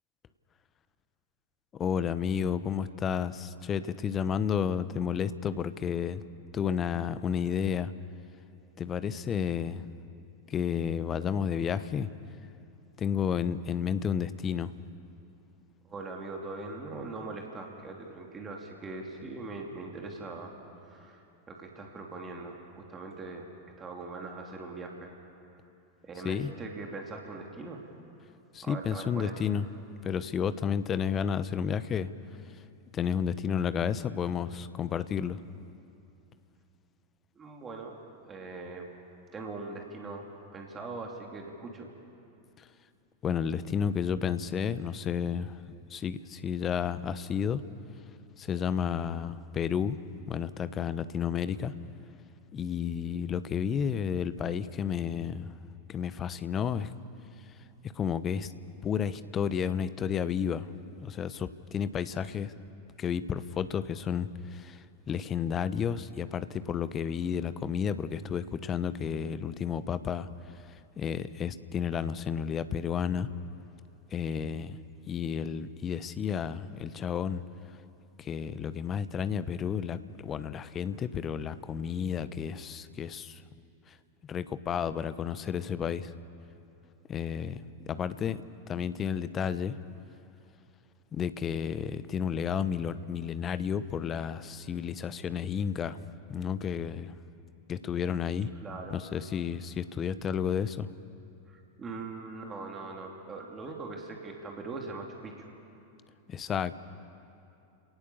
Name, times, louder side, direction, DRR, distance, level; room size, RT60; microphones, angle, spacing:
voice 1, 1.7-6.2 6.5-7.9 8.8-9.9 10.5-12.1 13.0-14.7 26.2-26.5 28.5-29.7 30.0-32.1 32.9-35.4 42.6-42.7 43.2-45.6 45.9-47.6 48.4-50.0 50.3-51.7 52.5-55.5 55.9-56.9 57.9-58.5 58.8-60.7 61.0-62.5 63.0-70.3 70.7-73.3 74.1-74.8 75.1-77.4 78.2-83.4 83.9-84.0 84.3-86.1 87.1-88.4 88.7-89.8 91.1-96.0 96.3-97.1 97.7-98.5 98.9-100.9 106.3-106.8, left 7 dB, 25° left, 14 dB, 1.0 m, -31 dB
voice 2, 15.8-20.5 20.9-23.5 23.8-25.1 26.0-27.8 28.6-29.3 37.3-38.0 38.3-38.9 39.3-41.9 98.6-99.0 101.5-105.4, right 3 dB, 20° right, 1 dB, 3.2 m, -41 dB
29.5 x 18.5 x 7.2 m, 2.7 s
figure-of-eight pair, 90°, 0 cm